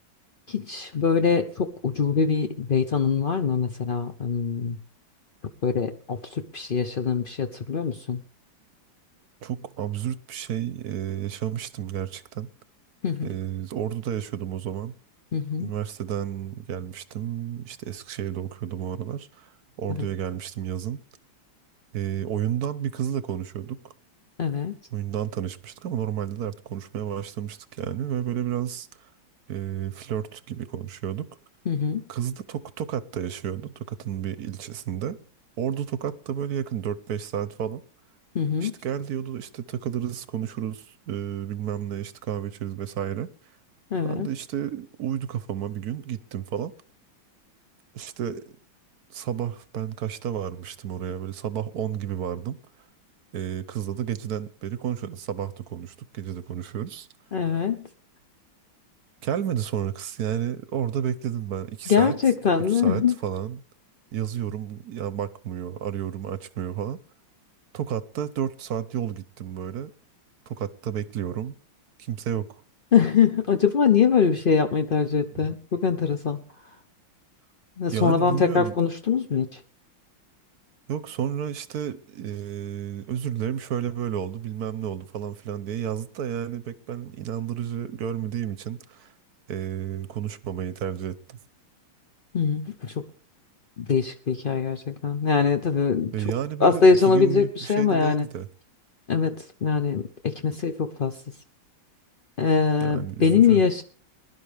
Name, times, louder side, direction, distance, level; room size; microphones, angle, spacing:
voice 1, 0.5-4.8 5.6-8.2 13.0-13.3 15.3-15.7 20.0-20.1 24.4-24.7 31.7-32.0 38.3-38.8 43.9-44.3 57.3-57.9 61.9-63.1 72.9-76.4 77.8-79.6 92.3-93.0 93.8-96.1 96.6-98.3 99.1-101.2 102.4-103.8, left 6 dB, 55° left, 0.5 m, -23 dB
voice 2, 9.4-12.5 13.2-14.9 15.6-19.5 19.8-21.0 21.9-23.8 24.9-29.1 29.5-31.3 32.1-35.2 35.6-37.8 38.6-43.3 44.0-46.7 47.9-48.4 49.1-52.6 53.3-57.1 59.2-62.1 62.7-63.6 64.1-67.0 67.7-69.9 70.5-71.6 72.0-72.6 77.9-78.7 80.9-89.1 89.5-91.4 96.1-98.5 102.8-103.6, right 9 dB, 60° right, 1.1 m, -31 dB
21.5 x 11.5 x 3.4 m
omnidirectional pair, 2.2 m